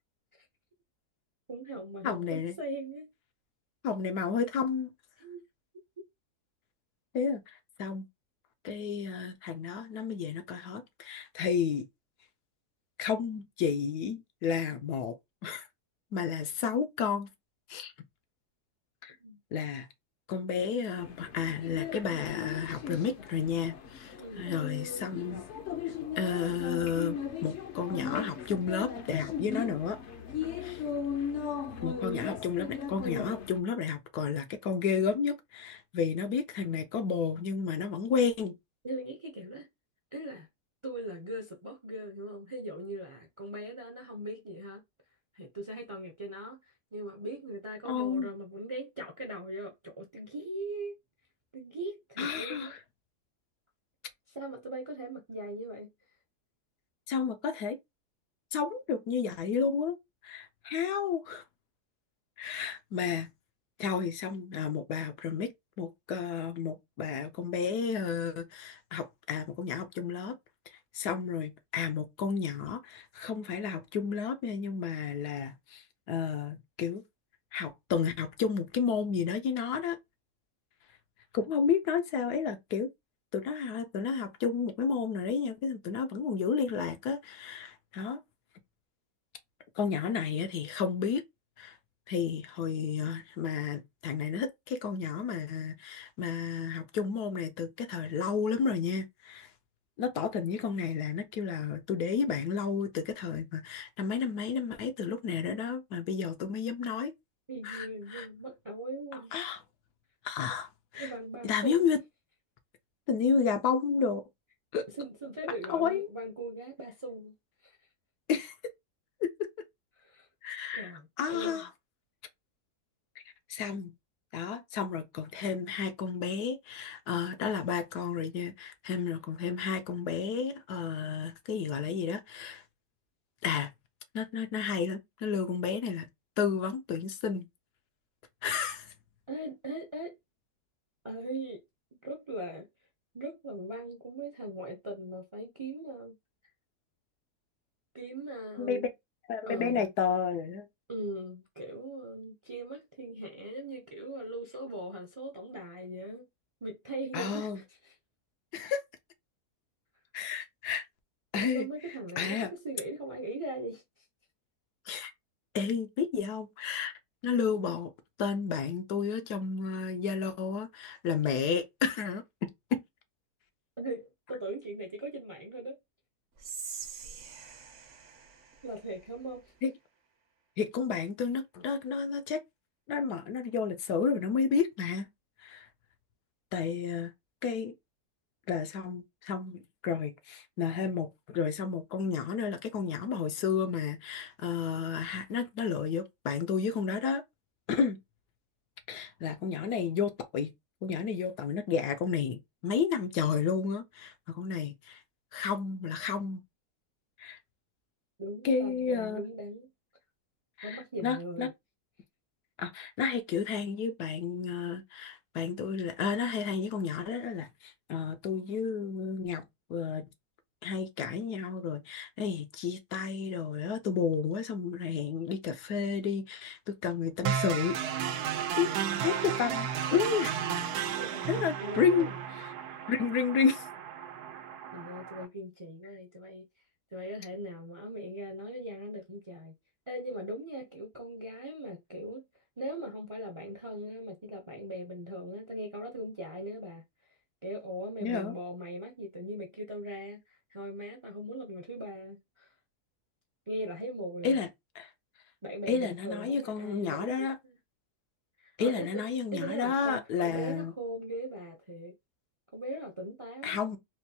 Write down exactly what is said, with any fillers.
Cũng hồng mà Hồng hồng cánh này sen á. Hồng này màu hơi thâm. Thế là xong cái uh, thằng đó nó mới về nó coi hết thì không chỉ là một mà là sáu con. Là con bé uh, à là cái bà học remix rồi nha, rồi xong uh, một con nhỏ học chung lớp đại học với nó nữa. Một con nhỏ học chung lớp đại con nhỏ học chung lớp đại học còn là cái con ghê gớm nhất, vì nó biết thằng này có bồ nhưng mà nó vẫn quen. Nên mình nghĩ cái kiểu đó, ý là tôi là girl support girl, hiểu không? Ví dụ như là con bé đó nó không biết gì hết thì tôi sẽ thấy tội nghiệp cho nó, nhưng mà biết người ta có oh. bồ rồi mà vẫn đét chọt cái đầu vô, trời ơi tôi ghét, tôi ghét thật. Sao mà tụi bay có thể mặt dày như vậy? Sao mà có thể sống được như vậy luôn á? How? Mà thôi xong à, một bà học remix, một uh, một bà con bé uh, học à một con nhỏ học chung lớp, xong rồi à một con nhỏ không phải là học chung lớp nha, nhưng mà là uh, kiểu học từng học chung một cái môn gì đó với nó đó, cũng không biết nói sao ấy, là kiểu tụi nó tụi nó học chung một cái môn nào đấy nha, cái tụi nó vẫn còn giữ liên lạc á. Đó, con nhỏ này thì không biết, thì hồi mà thằng này nó thích cái con nhỏ mà mà học chung môn này từ cái thời lâu lắm rồi nha. Nó tỏ tình với con này là nó kêu là tôi để với bạn lâu từ cái thời mà năm mấy năm mấy năm mấy từ lúc nào đó đó mà bây giờ tôi mới dám nói. Làm giống như tình yêu gà bông đồ. Xin phép được gọi bạn cô gái ba xu. À, xong đó, xong rồi còn thêm hai con bé, uh, đó là ba con rồi nha, thêm rồi còn thêm hai con bé, uh, cái gì gọi là gì đó, à nó nó nó hay lắm, nó lưu con bé này là tư vấn tuyển sinh. Ê ê ê ê rất là rất là văn của mấy thằng ngoại tình mà phải kiếm uh, kiếm uh, mấy bé mấy bé này to rồi đó. Ừ, kiểu uh, chia mắt thiên hạ, giống như kiểu uh, lưu số bồ thành số tổng đài vậy, việc thay. Oh. Ê, mấy cái thằng này à, suy nghĩ không ai nghĩ ra gì. Ê, biết gì không? Nó lưu bộ tên bạn tôi ở trong Zalo uh, á là mẹ. Tôi tưởng chuyện này chỉ có trên mạng thôi đó. Là thiệt không không? Thiệt, thiệt con bạn tôi nó nó nó nó check, nó mở nó vô lịch sử rồi nó mới biết mà. Tại uh, cái là xong xong rồi là thêm một rồi xong một con nhỏ nữa là cái con nhỏ mà hồi xưa mà uh, nó nó lựa giữa bạn tôi với con đó đó. Là con nhỏ này vô tội, con nhỏ này vô tội, nó gạ con này mấy năm trời luôn á, mà con này không là không. Đúng cái uh, nó nó à, nó hay kiểu than với bạn uh, bạn tôi là à, nó hay than với con nhỏ đó, đó là uh, tôi với Ngọc uh, hay cãi nhau rồi hay chia tay rồi đó, tôi buồn quá, xong rồi hẹn đi cà phê đi, tôi cần người tâm sự. Hết tôi tâm thế là ring ring ring ring. À, tụi bay kiên trì quá đi, tụi bay tụi bay có thể nào mở miệng ra nói cái văn nó được không trời? Ê, nhưng mà đúng nha, kiểu con gái mà kiểu nếu mà không phải là bạn thân á, mà chỉ là bạn bè bình thường á, tao nghe câu đó tôi cũng chạy nữa bà. Kiểu ủa mày yeah. bồ mày mắc gì tự nhiên mày kêu tao ra, thôi má tao không muốn làm người thứ ba. Nghe là thấy mùi. Ý là bạn bè ý là nó nói với con nhỏ đó đó. Ý là nó nói với con nhỏ đó là nó khôn ghê bà thiệt. Con bé rất là tỉnh táo. Không,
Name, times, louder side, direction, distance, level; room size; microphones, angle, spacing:
voice 1, 1.5-3.1 5.2-5.4 19.2-19.4 24.2-24.5 38.8-39.7 40.1-40.5 40.8-44.8 45.3-46.6 46.9-51.0 51.5-52.7 54.3-55.9 107.5-109.3 111.0-111.9 115.0-117.3 117.6-117.7 120.0-120.3 120.7-121.6 139.3-140.1 141.0-141.6 142.0-142.7 143.1-146.1 147.9-148.9 149.5-149.9 150.9-156.3 156.6-157.9 161.4-163.8 173.8-175.8 178.6-179.5 208.2-209.7 210.6-211.5 231.0-232.1 234.7-236.4 236.9-239.5 239.9-242.2 242.6-246.8 247.4-250.2 250.5-252.5 253.5-254.4 255.4-257.6 258.4-259.0 259.3-261.9 262.5-263.6, right 1 dB, 35° right, 0.5 m, -39 dB
voice 2, 2.0-2.6 3.8-4.9 7.1-7.4 7.8-8.1 8.6-11.9 13.0-15.1 15.4-15.7 16.1-17.3 17.7-17.9 19.0-19.1 19.5-19.9 20.3-25.4 26.2-30.0 30.6-30.8 31.8-38.6 47.8-48.3 52.2-52.8 57.1-57.8 58.5-60.0 60.2-61.4 62.4-63.3 63.8-70.4 70.9-77.0 77.5-80.0 81.3-82.9 83.3-88.2 89.8-91.2 91.6-91.7 92.1-99.5 100.0-107.1 107.6-108.3 109.3-109.6 110.2-110.7 110.9-111.1 111.4-112.0 113.1-114.2 114.7-114.8 115.7-116.1 118.3-118.5 119.2-119.5 120.4-120.9 121.2-121.7 123.5-123.9 124.3-132.6 133.4-133.7 134.1-136.1 136.4-137.5 138.4-138.9 148.6-148.9 149.3-150.7 157.1-157.6 158.5-158.8 160.1-160.8 161.3-161.7 162.2-162.5 164.9-165.1 165.5-166.9 167.2-167.9 168.2-172.8 179.6-179.7 180.6-182.4 182.9-185.1 185.4-185.7 186.5-187.1 187.4-187.7 188.5-197.2 197.7-198.0 198.9-200.5 200.8-205.0 205.3-206.4 207.2-207.4 208.4-209.2 210.6-211.5 212.6-220.0 220.6-227.8 228.5-228.7 229.0-230.4 231.3-232.1 232.4-232.5 232.9-233.7 248.0-248.3 254.2-254.5 254.8-254.9 255.7-257.4 258.6-260.7 263.4-263.8, left 6 dB, 80° left, 1.2 m, -31 dB
sound 1, 21.0-33.6, left 7 dB, 60° left, 0.8 m, -37 dB
Whispering, 176.4-179.6, right 6 dB, 55° right, 1.0 m, -45 dB
sound 2, 227.2-235.2, right 8 dB, 80° right, 1.1 m, -34 dB
4.3 x 2.2 x 2.7 m
omnidirectional pair, 1.7 m